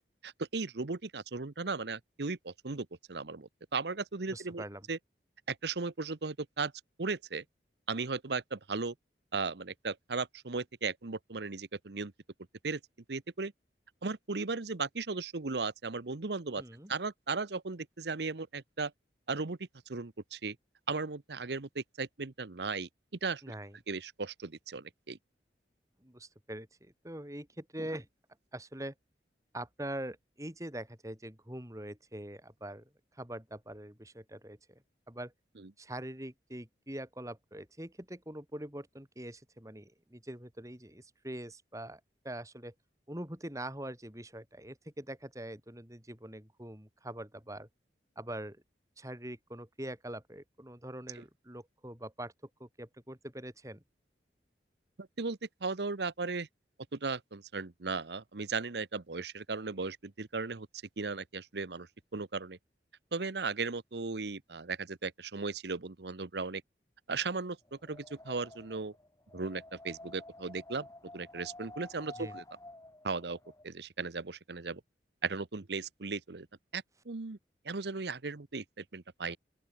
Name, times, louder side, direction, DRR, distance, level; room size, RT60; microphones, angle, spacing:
voice 1, 0.2-5.0 5.5-6.7 7.0-7.4 7.9-8.9 9.3-12.1 12.6-12.8 13.1-13.5 14.0-16.6 16.9-18.9 19.3-19.6 19.9-20.6 20.9-22.9 23.2-23.5 23.9-25.2 35.6-35.7 51.1-51.2 55.0-56.5 56.9-60.7 61.0-62.6 63.1-66.6 67.1-68.9 69.3-70.9 71.1-72.4 73.0-73.4 73.6-74.8 75.2-76.5 76.7-77.4 77.6-79.4, right 4 dB, 70° right, 0.9 m, -36 dB
voice 2, 4.3-4.8 16.6-16.9 23.4-23.7 26.0-28.1 28.5-28.9 29.5-32.9 33.1-34.8 35.1-35.3 35.8-42.7 43.1-47.7 48.2-48.6 49.0-52.3 52.6-53.8 72.2-72.4, right 1 dB, 20° right, 3.5 m, -43 dB
Wind, 67.7-73.7, left 2 dB, 20° left, 1.2 m, -51 dB
open air
head